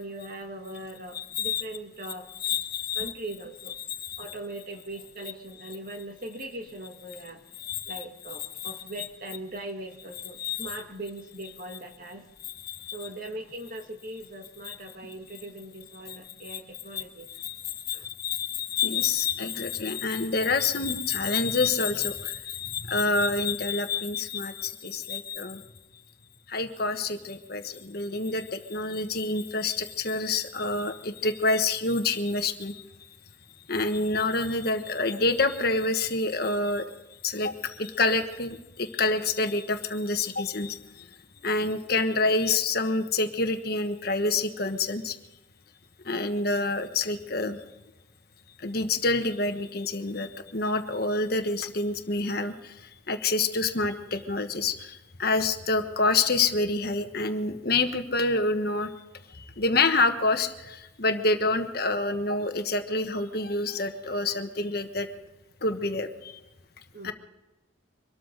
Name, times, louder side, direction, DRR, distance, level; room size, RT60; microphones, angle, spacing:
voice 1, 0.0-2.6 2.9-3.8 4.2-7.4 7.9-12.3 12.9-17.3 17.9-18.1 66.9-67.1, right 1 dB, 45° right, 4 dB, 2.1 m, -40 dB
voice 2, 1.1-1.6 2.4-3.1 3.9-4.2 7.6-8.0 8.6-9.1 10.4-10.7 12.6-13.0 14.6-14.8 16.1-16.2 16.5-16.6 16.9-17.0 17.3-25.6 26.5-32.8 33.7-36.8 37.2-41.1 41.4-45.1 46.0-47.6 48.6-52.7 53.1-58.9 59.3-65.1 65.6-66.4 67.0-67.1, left 3 dB, 50° left, 7 dB, 1.3 m, -27 dB
24.5 x 13.5 x 4.0 m, 1.0 s
head